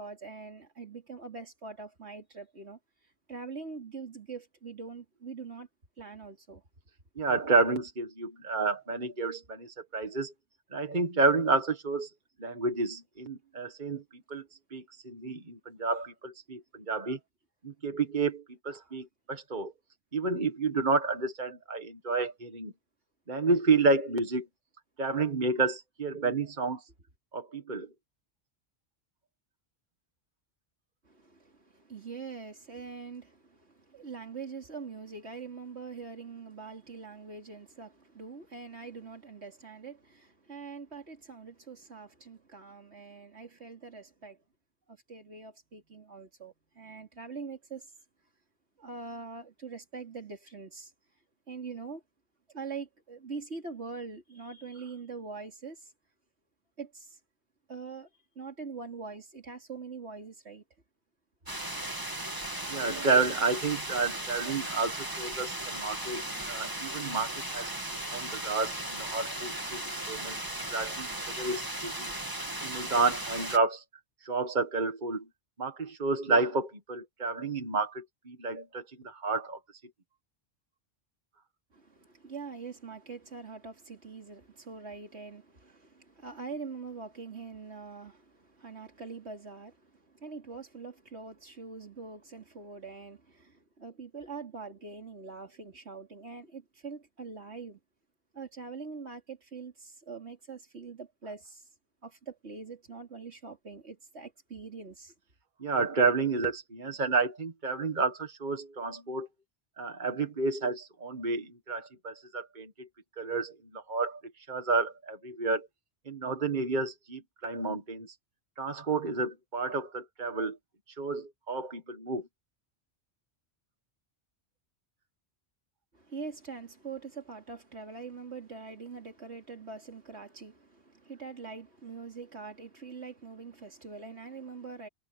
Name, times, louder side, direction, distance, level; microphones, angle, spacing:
voice 1, 0.0-2.8 3.3-5.7 6.0-6.6 15.8-16.1 31.0-44.4 44.9-47.9 48.8-50.9 51.5-52.0 52.5-55.9 56.8-57.2 57.7-58.1 58.4-60.6 81.7-97.8 98.3-101.7 102.0-105.1 125.9-134.9, right 4 dB, 85° right, 3.4 m, -43 dB
voice 2, 7.2-10.3 10.7-12.1 12.4-14.0 14.3-14.4 14.7-17.2 17.6-19.7 20.1-22.7 23.3-24.5 25.0-26.8 27.3-27.9 62.7-67.7 68.1-70.4 70.7-72.1 72.6-73.8 74.2-75.3 75.6-79.6 105.6-109.3 109.8-112.9 113.2-114.2 114.5-115.7 116.1-118.1 118.6-120.6 121.0-122.2, right 4 dB, 45° right, 1.9 m, -30 dB
sound 1, 61.5-73.6, right 1 dB, 20° right, 2.0 m, -36 dB
omnidirectional pair, 1.1 m